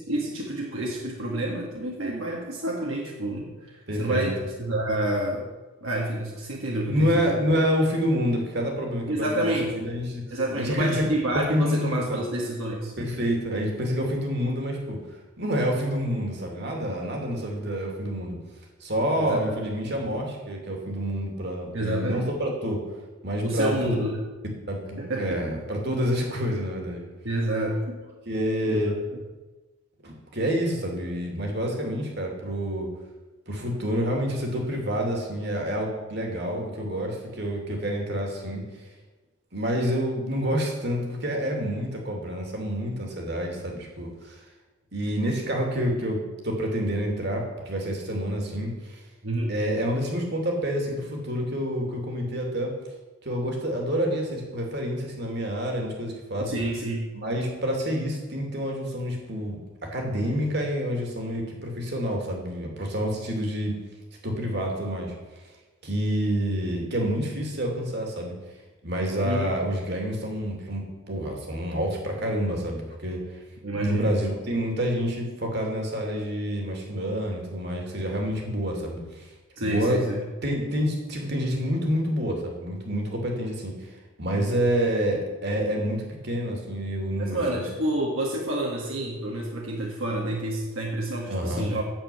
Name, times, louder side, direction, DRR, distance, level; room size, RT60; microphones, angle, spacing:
voice 1, 0.0-5.5 5.8-7.4 9.1-9.8 10.3-13.0 19.2-19.6 19.8-20.0 21.7-22.3 23.4-24.3 25.0-25.6 27.2-28.0 28.7-28.9 49.2-49.5 56.4-57.1 69.2-69.5 73.6-74.2 79.6-80.2 84.3-84.5 87.2-91.8, right 1 dB, 75° right, -2 dB, 1.7 m, -29 dB
voice 2, 3.9-4.3 6.9-10.2 10.5-11.0 11.5-12.3 13.0-15.0 15.4-18.4 18.8-22.8 23.2-23.9 24.7-27.0 28.3-28.9 30.0-32.9 33.5-38.6 39.5-44.4 44.9-49.0 49.5-52.7 53.2-56.5 57.1-59.6 59.9-63.8 64.2-65.1 65.8-68.3 68.8-73.4 73.7-79.3 79.6-80.0 80.4-83.9 84.2-87.6 91.3-91.7, equal, 55° right, 1 dB, 2.7 m, -28 dB
8.9 x 7.6 x 8.6 m, 1.2 s
head